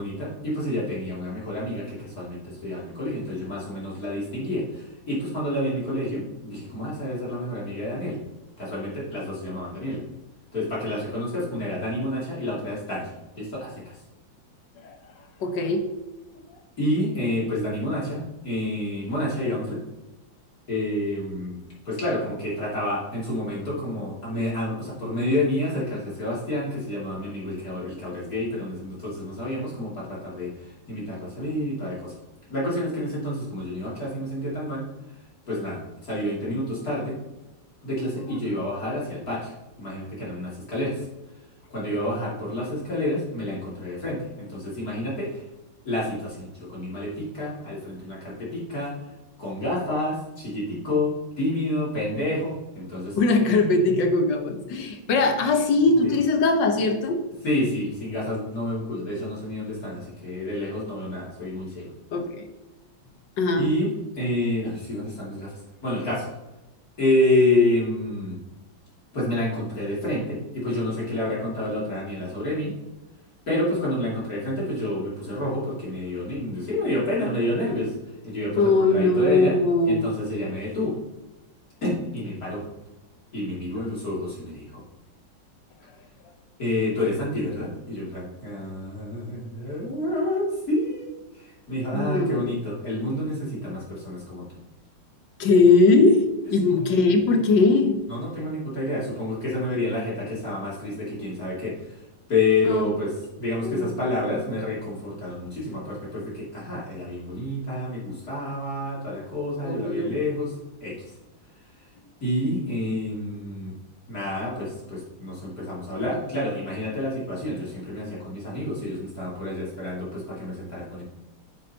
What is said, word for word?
y pues ella tenía una mejor amiga que casualmente estudiaba en mi colegio, entonces yo más o menos la distinguía. Y pues cuando la vi en mi colegio, dije, ¿cómo vas a debe ser la mejor amiga de Daniel? Casualmente las dos se llamaban Daniel. Entonces, para que las reconozcas, una era Dani Monacha y la otra era Stani. Listo, a secas. Ok. Y eh, pues Dani Monacha, eh, Monacha y once, eh, pues claro, como que trataba en su momento como, a me, a, o sea, por medio de mí acercarse a Sebastián, que se llamaba mi amigo el que ahora, el que ahora es gay, pero nosotros no sabíamos, como para tratar de invitarlo a salir y para de cosas. La cuestión es que en ese entonces, como yo iba a clase y me sentía tan mal, pues nada, salí veinte minutos tarde de clase y yo iba a bajar hacia el patio. Imagínate que eran unas escaleras. Cuando iba a bajar por las escaleras, me la encontré de frente. Entonces, imagínate la situación. Yo con mi maletica, al frente una carpetica, con gafas, chiquitico, tímido, pendejo. Entonces, una carpetica con gafas. Pero, ah, sí, tú sí. utilizas gafas, ¿cierto? Sí, sí, sin gafas no veo un culo. De hecho, no sé ni dónde están, así que de lejos no veo nada. Soy muy ciego. Ok. Ajá. Y, eh, no sé si dónde están mis gafas. Bueno, el caso. Eh... pues me la encontré de frente, y pues yo no sé qué le habría contado la otra Daniela sobre mí, pero pues cuando me la encontré de frente, pues yo me puse rojo porque me dio, sí, me dio pena, me dio nervios, y yo iba por oh, el ladito no. de ella, y entonces ella me detuvo, y me paró, y me miró en los ojos y me dijo, eh, tú eres Santi, ¿verdad? Y yo en plan, ah, sí, me dijo, ah, qué bonito, el mundo necesita más personas como tú. ¿Qué? ¿Y qué? ¿Por qué? No, no tengo ni puta idea. Supongo que esa me vería la jeta que estaba más triste que quién sabe qué. Pero, pues, digamos que esas palabras me reconfortaron muchísimo. Aparte, pues, de que, ajá, era bien bonita, me gustaba, toda la cosa, yo la vi lejos, X. Y, eh, nada, pues, pues, nos empezamos a hablar. Claro, imagínate la situación. Yo siempre me hacía con mis amigos y ellos me estaban por allá esperando, pues, para que me sentara con él.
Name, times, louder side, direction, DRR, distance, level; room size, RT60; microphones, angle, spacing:
voice 1, 0.0-8.2 8.6-10.0 10.5-13.1 13.4-14.0 16.8-19.8 20.7-21.6 21.8-30.5 30.9-32.1 32.5-34.8 35.5-37.2 37.8-41.0 41.7-45.4 45.8-48.9 49.4-53.2 56.0-56.1 57.4-61.9 63.6-63.9 64.2-66.3 67.0-68.4 69.1-72.7 73.5-77.9 78.2-79.6 79.8-81.0 81.8-82.6 83.3-84.8 86.6-94.4 96.6-96.7 98.1-101.8 102.3-103.1 103.4-110.5 110.8-110.9 112.2-113.8 114.1-121.0, left 1 dB, 45° left, -7 dB, 3.1 m, -28 dB
voice 2, 15.4-15.9 53.2-57.2 62.1-62.5 63.4-63.7 78.6-80.1 91.9-92.6 95.4-96.3 96.5-98.0 102.6-102.9 103.6-104.0 109.6-110.1, left 3 dB, 65° left, 6 dB, 1.7 m, -20 dB
9.5 x 9.0 x 2.9 m, 1.0 s
omnidirectional pair, 2.1 m